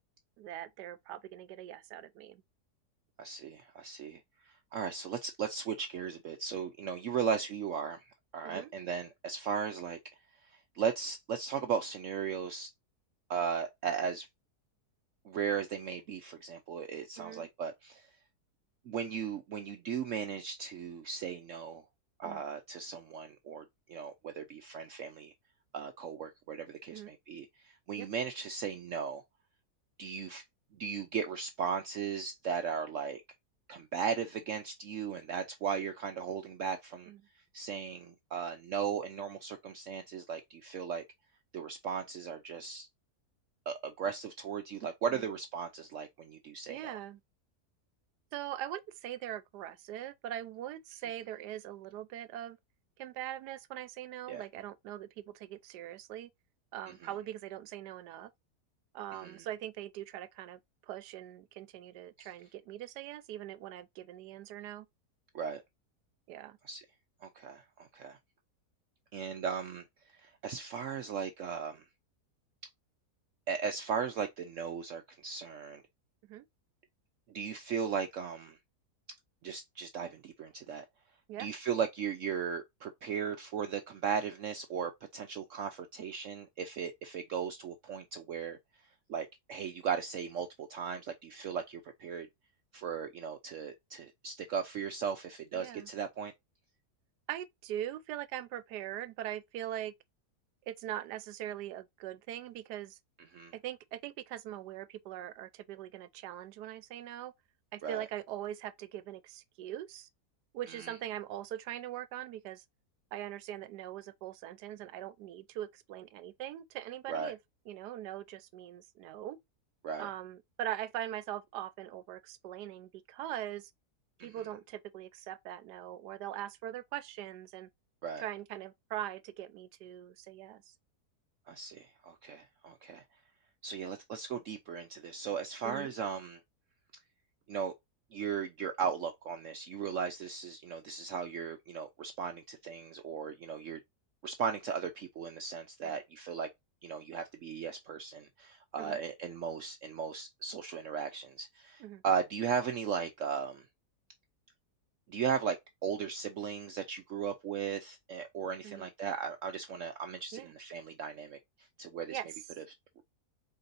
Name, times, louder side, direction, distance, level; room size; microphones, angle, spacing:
voice 1, 0.4-2.4 8.4-8.7 17.2-17.5 22.2-22.4 26.9-27.1 27.9-28.1 37.1-37.2 45.1-45.3 46.7-47.2 48.3-52.6 53.0-56.3 56.7-58.3 58.9-60.6 60.9-64.9 66.3-66.6 76.2-76.5 81.3-81.5 95.5-95.9 97.3-99.9 100.7-103.0 103.5-107.3 107.7-110.1 110.5-112.6 113.1-117.4 117.7-119.4 120.0-123.7 124.2-127.7 128.2-130.7 135.6-135.9 145.8-146.0 148.8-149.0 151.8-152.0 158.6-158.9 160.3-160.5 162.1-162.3, right 12 dB, 85° right, 1.2 m, -42 dB
voice 2, 3.2-4.2 4.5-10.0 10.5-12.7 13.3-14.3 15.2-18.1 18.9-21.8 22.2-25.3 25.7-29.2 30.0-30.4 30.7-33.2 33.7-37.1 37.5-41.0 41.5-42.9 43.7-46.9 54.3-54.4 59.2-59.4 62.2-62.3 65.3-65.6 66.6-66.8 67.2-68.2 69.1-71.8 73.5-75.8 77.3-78.6 79.4-80.8 81.4-88.6 89.1-92.3 92.7-96.3 103.3-103.5 107.8-108.0 110.7-111.0 117.1-117.3 119.8-120.1 124.2-124.3 128.0-128.2 131.5-133.0 133.6-136.4 137.5-137.7 138.1-143.8 144.2-146.5 146.8-153.7 155.1-162.2, right 7 dB, 65° right, 0.8 m, -37 dB
4.7 x 3.9 x 2.6 m
omnidirectional pair, 1.7 m